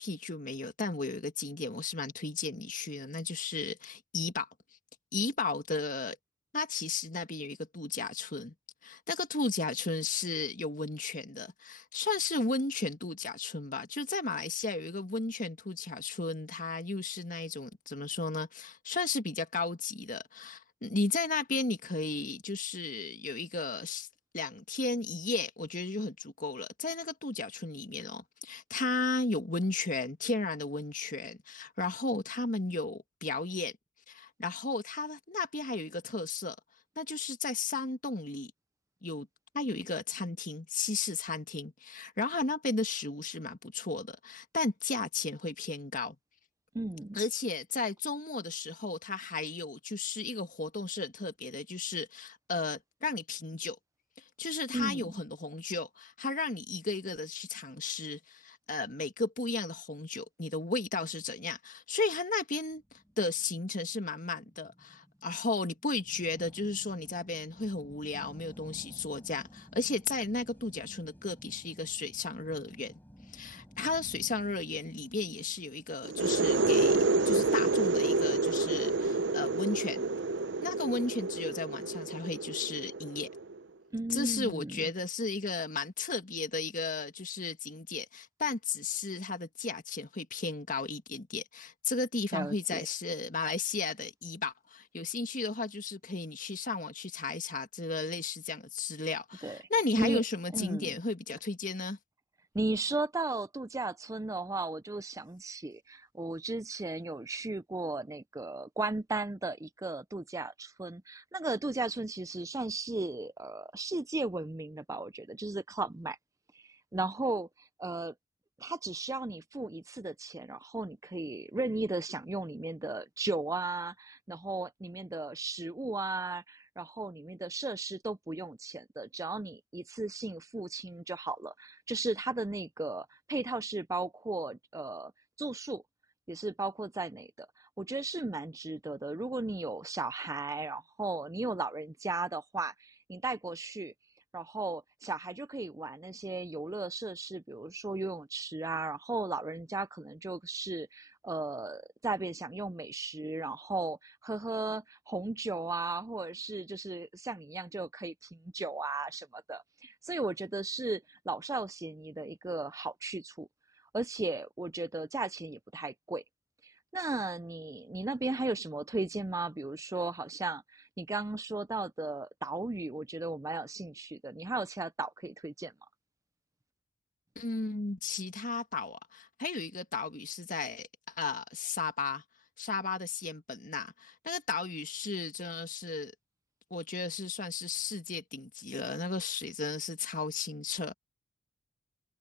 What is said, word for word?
屁就没有，但我有一个景点我是蛮推荐你去的，那就是怡保。怡保的它其实那边有一个度假村，那个度假村是有温泉的，算是温泉度假村吧。就在马来西亚有一个温泉度假村，它又是那一种怎么说呢，算是比较高级的。你在那边你可以就是有一个两天一夜，我觉得就很足够了。在那个度假村里面哦，它有温泉，天然的温泉，然后他们有表演，然后它那边还有一个特色，那就是在山洞里有它有一个餐厅，西式餐厅，然后它那边的食物是蛮不错的，但价钱会偏高。嗯，而且在周末的时候，它还有就是一个活动是很特别的，就是呃让你品酒。就是它有很多红酒，它让你一个一个的去尝试，呃，每个不一样的红酒，你的味道是怎样，所以它那边的行程是满满的，然后你不会觉得就是说你在那边会很无聊，没有东西做这样，而且在那个度假村的隔壁是一个水上乐园。它的水上乐园里面也是有一个就是给就是大众的一个就是呃温泉，那个温泉只有在晚上才会就是营业。这是我觉得是一个蛮特别的一个就是景点，但只是它的价钱会偏高一点点。这个地方会在是马来西亚的怡保，有兴趣的话就是可以你去上网去查一查这个类似这样的资料。对，那你还有什么景点会比较推荐呢？你说到度假村的话，我就想起我之前有去过那个关丹的一个度假村，那个度假村其实算是呃世界闻名的吧，我觉得就是 Club Med， 然后呃它只需要你付一次的钱，然后你可以任意的享用里面的酒啊，然后里面的食物啊，然后里面的设施都不用钱的，只要你一次性付清就好了。就是它的那个配套是包括呃住宿也是包括在内的，我觉得是蛮值得的。如果你有小孩，然后你有老人家的话，你带过去，然后小孩就可以玩那些游乐设施，比如说游泳池啊，然后老人家可能就是呃在那边享用美食，然后喝喝红酒啊，或者是就是像你一样就可以品酒啊什么的，所以我觉得是老少咸宜的一个好去处，而且我觉得价钱也不太贵。那你你那边还有什么推荐吗？比如说好像你刚刚说到的岛屿，我觉得我蛮有兴趣的，你还有其他岛可以推荐吗？嗯，其他岛啊，还有一个岛屿是在呃沙巴，沙巴的西恩本纳，那个岛屿是真的是我觉得是算是世界顶级了，那个水真的是超清澈。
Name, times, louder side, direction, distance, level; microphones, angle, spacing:
voice 1, 0.0-4.5 5.1-6.2 6.5-8.5 8.8-24.1 24.3-33.7 34.1-36.6 37.0-38.5 39.0-39.3 39.5-46.2 47.1-53.8 54.4-72.9 73.3-77.0 77.3-80.0 80.6-83.3 84.1-102.0 177.4-182.2 182.6-186.1 186.7-190.9, left 4 dB, 45° left, 1.7 m, -34 dB
voice 2, 46.7-47.2 54.7-55.1 83.9-84.8 92.3-92.9 99.4-99.6 100.0-100.2 100.5-100.9 102.5-116.2 116.5-118.1 118.6-135.1 135.4-135.8 136.3-143.9 144.3-163.5 163.9-166.2 166.6-175.7, right 2 dB, 15° right, 0.5 m, -36 dB
sound 1, 62.7-78.2, equal, 10° left, 5.2 m, -55 dB
sound 2, 76.0-83.6, right 3 dB, 65° right, 0.7 m, -29 dB
head